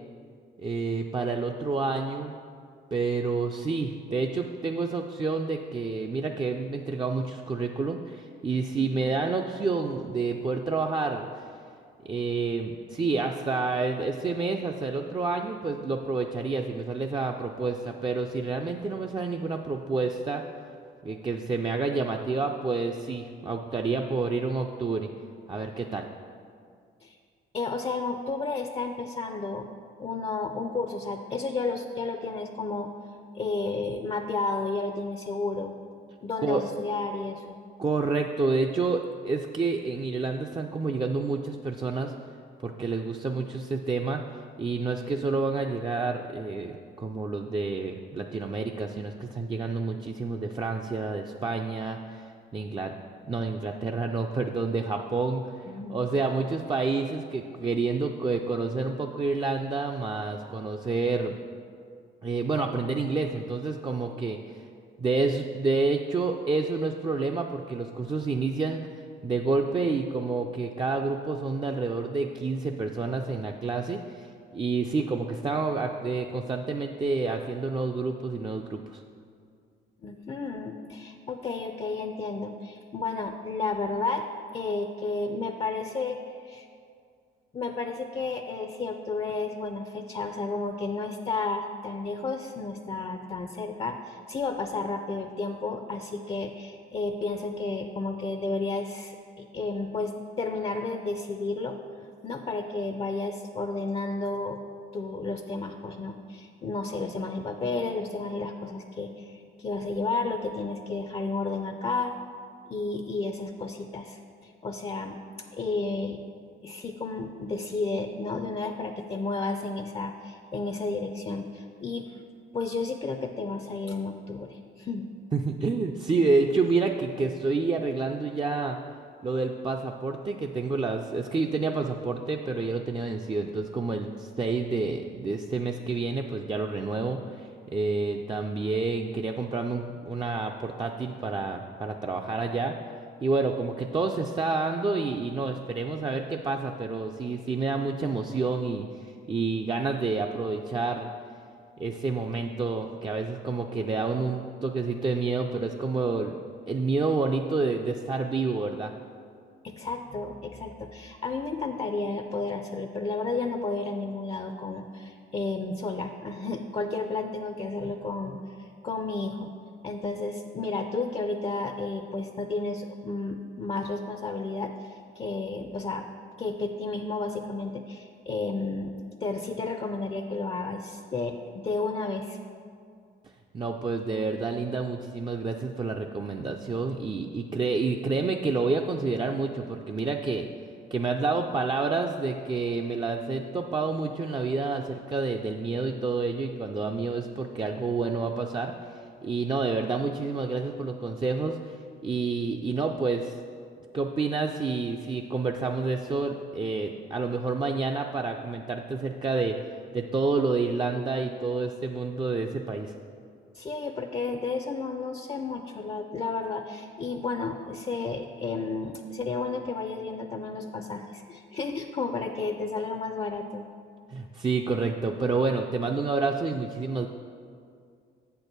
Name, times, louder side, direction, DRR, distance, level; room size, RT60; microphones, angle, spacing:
voice 1, 0.6-2.3 2.9-11.5 12.1-20.4 21.0-25.1 25.5-26.1 36.4-36.6 37.8-42.1 42.6-44.2 44.6-52.9 53.3-61.3 62.2-64.6 65.0-74.3 74.5-79.0 125.3-128.8 129.2-142.8 143.2-151.1 151.8-156.3 156.7-158.9 183.5-190.5 190.9-203.4 203.9-209.6 209.9-212.9 224.1-227.1, right 4 dB, 25° right, 2 dB, 0.4 m, -29 dB
voice 2, 8.8-9.2 27.0-27.2 27.5-29.7 30.0-32.9 33.3-35.7 36.2-37.6 55.7-56.0 80.0-84.2 84.5-86.2 86.4-86.7 87.5-101.8 102.2-104.6 104.9-112.1 112.7-115.2 115.5-116.2 116.6-122.1 122.5-125.1 159.6-169.5 169.8-176.1 176.4-182.4 213.5-223.7, left 3 dB, 30° left, 6 dB, 0.5 m, -32 dB
7.7 x 4.5 x 6.6 m, 2.2 s
cardioid pair, 90°, 20 cm